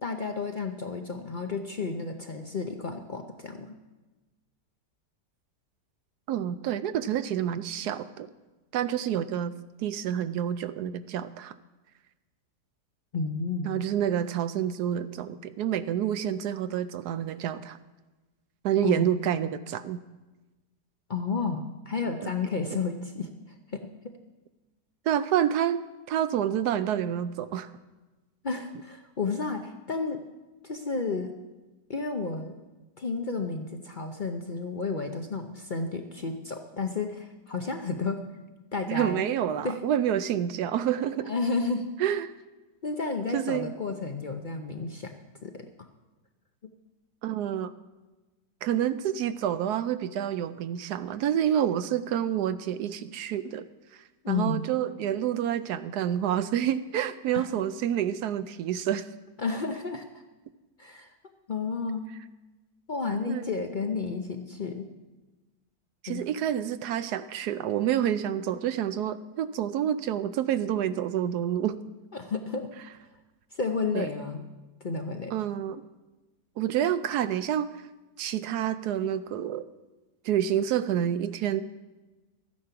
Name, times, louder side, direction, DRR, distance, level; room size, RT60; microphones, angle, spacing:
voice 1, 0.0-3.8 13.1-13.8 18.8-19.1 21.1-23.3 23.7-24.2 28.4-30.2 30.6-31.3 31.9-32.6 33.0-38.2 38.7-39.2 39.6-39.8 41.2-41.9 42.8-45.1 45.4-45.7 46.6-46.7 54.2-54.7 57.3-57.5 59.4-60.2 60.8-61.1 61.5-62.0 62.9-64.9 66.1-66.2 72.1-72.7 73.5-74.5 74.8-75.3, left 4 dB, 55° left, 5 dB, 0.5 m, -32 dB
voice 2, 6.3-8.3 8.7-9.5 9.8-11.5 13.6-17.8 18.6-20.0 22.2-22.3 22.7-22.8 25.0-25.8 26.1-27.7 38.9-41.3 42.0-42.3 43.3-43.7 47.2-47.7 48.6-59.1 63.3-63.5 66.0-71.8 73.9-74.1 75.3-75.8 76.6-77.9 78.2-79.7 80.2-81.6, right 10 dB, 75° right, 12 dB, 1.1 m, -28 dB
13.5 x 9.6 x 5.7 m, 1.1 s
omnidirectional pair, 1.8 m